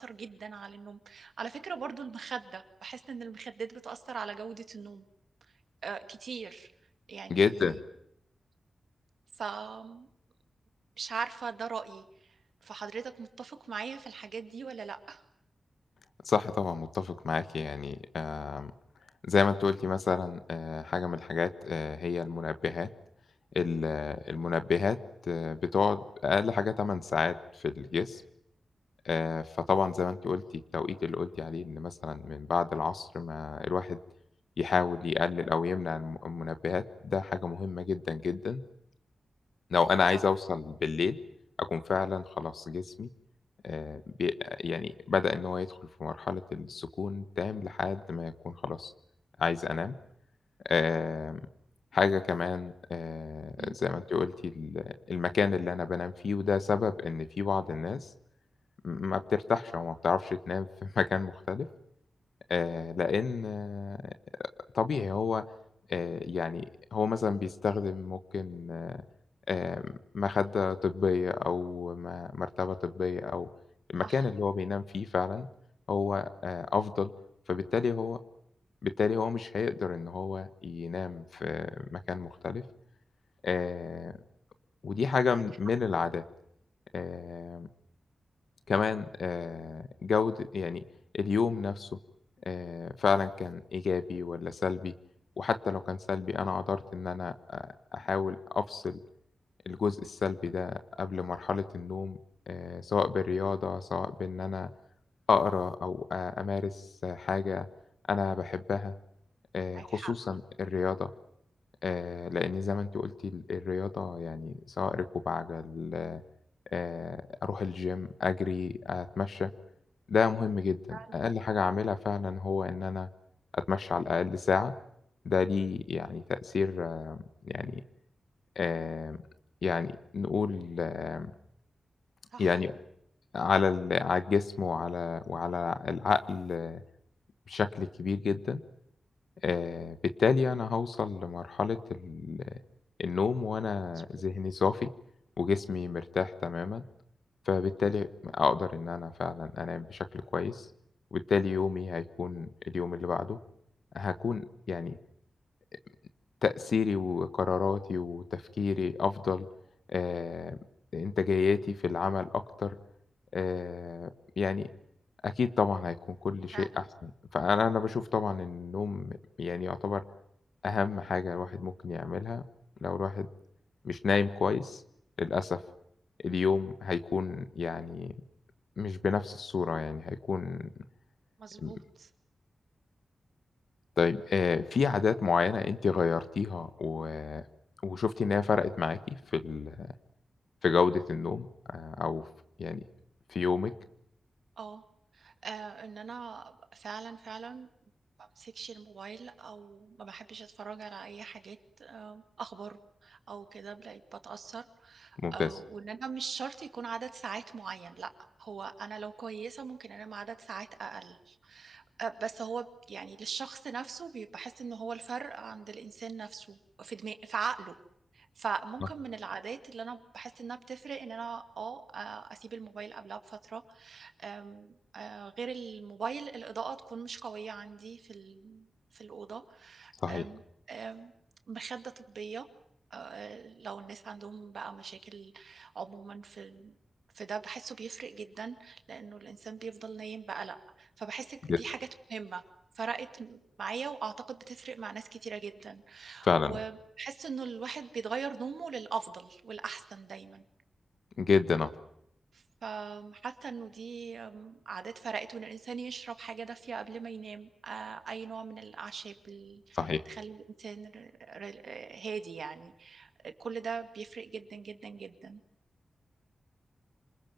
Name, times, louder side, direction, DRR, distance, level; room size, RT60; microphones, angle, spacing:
voice 1, 0.0-5.1 5.8-6.7 7.1-7.8 9.4-10.1 11.0-15.2 40.1-40.2 53.6-53.8 74.0-74.2 85.3-85.4 109.7-110.1 120.9-121.1 132.3-132.6 143.9-144.0 166.5-166.7 181.4-182.1 194.6-194.8 195.1-197.7 198.2-208.1 208.4-217.7 218.1-228.7 228.9-230.4 230.7-231.1 231.5-232.5 232.9-236.7 237.1-241.8 242.1-242.4 242.8-250.4 252.3-259.8 260.1-265.4, right 5 dB, 80° right, 9 dB, 2.2 m, -41 dB
voice 2, 7.3-7.8 16.2-18.7 19.2-22.9 23.5-25.0 25.2-28.2 29.0-34.0 34.6-38.6 39.7-41.2 41.6-43.1 43.6-48.9 49.4-49.9 50.6-51.4 51.9-58.1 58.8-61.7 62.5-64.1 64.4-64.5 64.7-65.4 65.9-66.6 66.9-69.0 69.5-73.5 73.9-75.5 75.9-77.1 77.5-78.2 78.8-82.6 83.4-84.1 84.8-86.2 86.9-87.7 88.7-90.8 91.1-91.9 92.4-94.9 95.4-99.0 99.6-102.2 102.5-104.7 105.3-107.7 108.1-108.9 109.5-111.1 111.8-116.2 116.7-119.5 120.1-123.1 123.5-124.7 125.2-127.8 128.5-129.2 129.6-131.3 132.4-132.7 133.3-136.8 137.5-138.6 139.4-142.4 143.0-144.9 145.4-146.8 147.4-150.6 151.1-153.4 153.9-155.0 156.4-159.5 159.9-160.6 160.9-162.8 163.3-164.1 164.4-164.7 165.2-170.0 170.6-172.4 172.8-173.3 173.8-174.8 175.2-175.6 176.2-178.1 178.8-180.7 181.6-181.7 184.0-187.4 187.8-189.9 190.6-192.3 192.6-192.8 193.3-193.7 205.2-205.5 230.0-230.2 241.5-241.6 246.2-246.6 251.2-251.7 259.7-260.0, left 5 dB, 80° left, 12 dB, 1.4 m, -30 dB
27.0 x 20.5 x 9.2 m, 0.74 s
cardioid pair, 70°, 0 cm